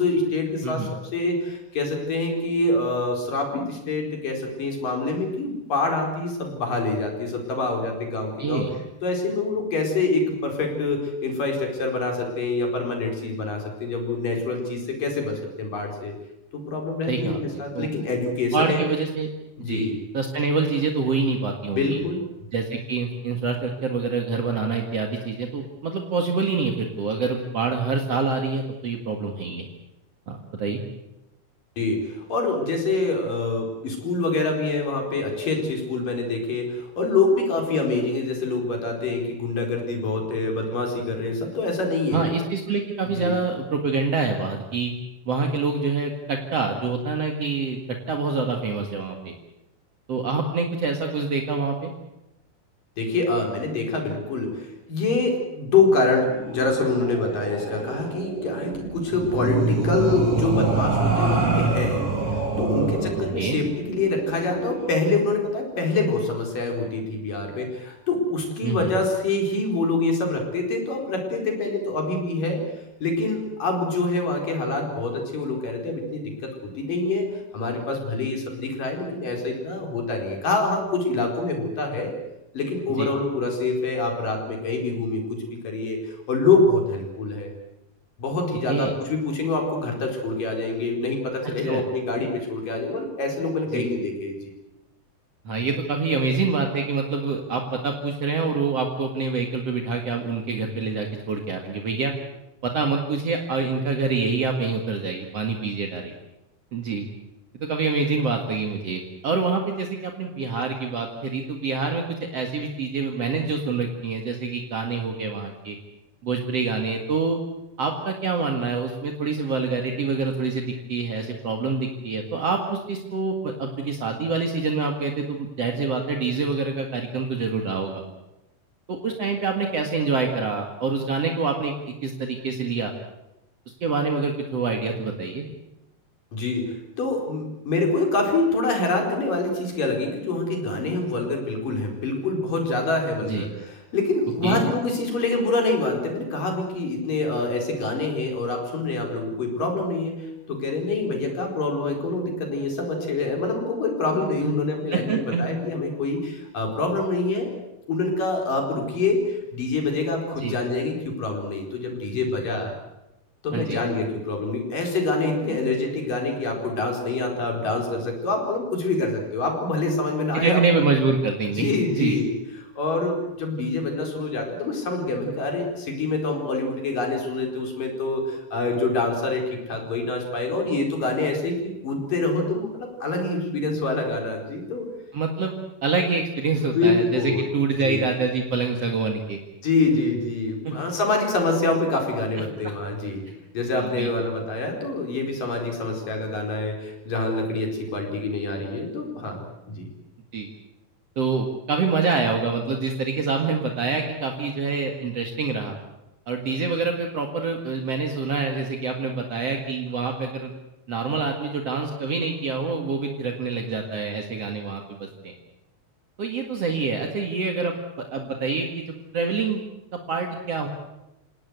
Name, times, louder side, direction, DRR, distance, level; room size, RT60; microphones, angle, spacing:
voice 1, 0.0-8.6 9.0-16.1 16.5-18.8 19.6-19.9 21.7-22.2 31.8-42.3 43.0-43.3 53.0-72.6 73.0-76.3 76.6-82.1 82.5-85.4 85.6-87.5 88.2-94.4 136.3-157.5 157.9-162.7 163.4-170.7 171.6-172.3 172.8-179.4 179.7-184.9 186.6-187.4 187.8-188.0 189.6-193.2 193.5-199.9, left 3 dB, 75° left, 2 dB, 6.2 m, -25 dB
voice 2, 8.4-8.7 17.1-17.9 18.5-19.3 19.7-19.9 20.1-22.0 22.5-29.7 30.3-30.8 42.1-44.9 45.3-47.8 48.1-49.3 50.1-51.9 63.4-63.6 68.6-68.9 83.0-83.1 88.7-88.9 91.4-91.8 93.7-93.9 95.4-102.1 102.6-106.1 106.7-107.1 107.6-115.8 116.2-117.4 117.8-120.6 120.9-128.0 128.9-132.9 133.8-135.5 143.2-143.4 144.4-144.6 154.4-154.6 154.9-155.5 160.4-160.5 163.5-163.8 170.3-172.2 185.1-185.5 185.8-189.4 190.6-190.8 193.7-194.1 200.3-200.5 201.2-205.7 206.3-210.5 210.9-215.4 216.2-219.6 219.9-220.7, right 4 dB, 50° right, 3 dB, 2.8 m, -26 dB
sound 1, 56.2-65.2, right 3 dB, 65° right, 6.9 m, -26 dB
28.0 x 18.0 x 8.1 m, 0.93 s
omnidirectional pair, 3.9 m